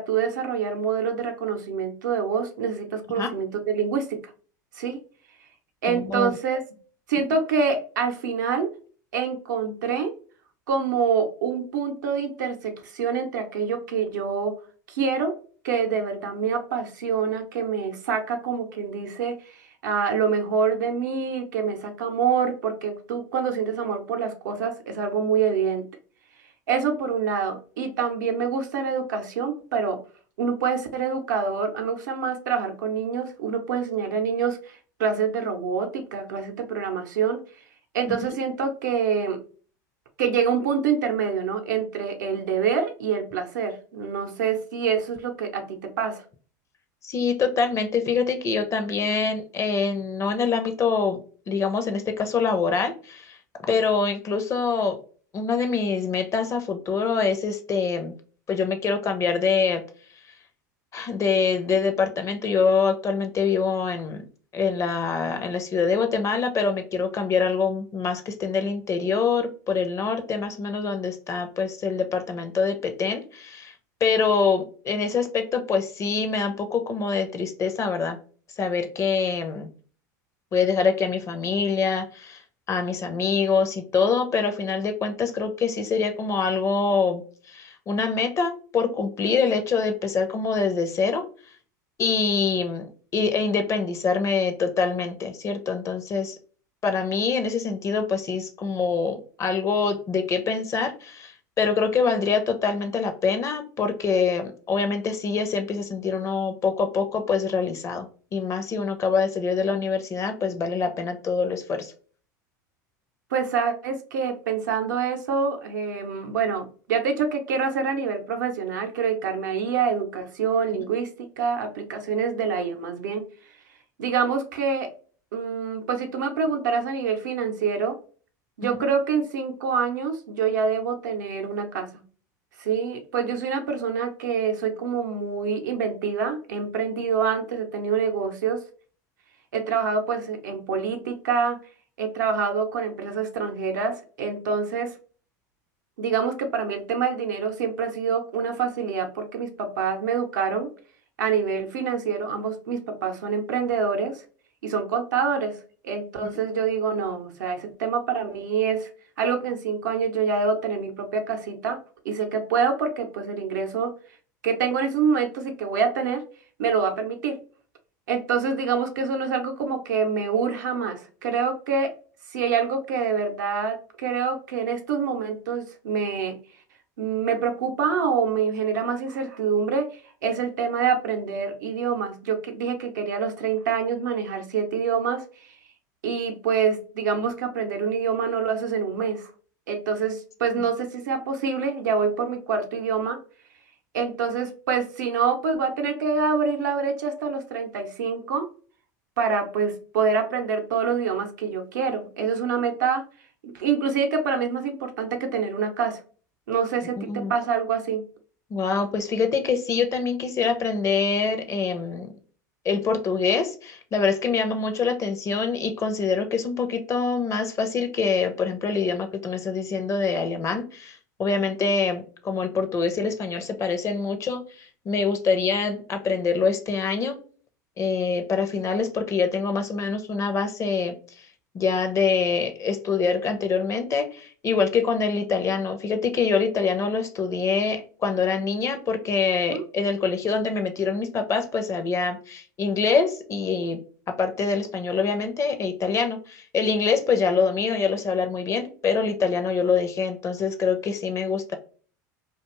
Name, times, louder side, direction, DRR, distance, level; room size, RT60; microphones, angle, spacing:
voice 1, 0.0-4.2 4.7-5.0 5.8-6.6 7.1-8.7 9.1-10.1 10.7-14.5 14.9-15.3 15.6-25.8 26.7-30.0 30.4-37.4 37.9-39.4 40.2-46.2 113.3-121.1 121.4-123.2 124.0-124.9 125.3-128.0 128.6-131.9 132.6-138.6 139.5-141.6 142.0-144.9 146.0-150.7 151.2-154.2 154.6-155.6 155.8-158.9 159.2-161.8 162.0-163.9 164.4-166.2 166.6-167.4 168.1-171.9 172.3-176.4 177.0-185.5 186.0-189.3 189.7-193.2 193.9-198.5 199.2-203.0 203.4-206.0 206.5-208.0 239.5-239.6, right 6 dB, 75° right, 4 dB, 0.6 m, -26 dB
voice 2, 5.9-6.4 38.1-38.2 47.0-53.4 53.7-55.0 55.3-58.1 58.5-59.8 60.9-64.2 64.5-73.7 74.0-78.2 78.6-79.7 80.5-82.4 82.7-87.2 87.5-91.2 92.0-96.4 96.8-111.9 128.6-128.8 207.0-207.3 208.5-212.1 212.6-227.2 227.8-231.3 231.5-243.8 244.1-251.6, left 5 dB, 30° left, 7 dB, 0.5 m, -25 dB
2.4 x 2.3 x 2.9 m, 0.40 s
hypercardioid pair, 85°, 10 cm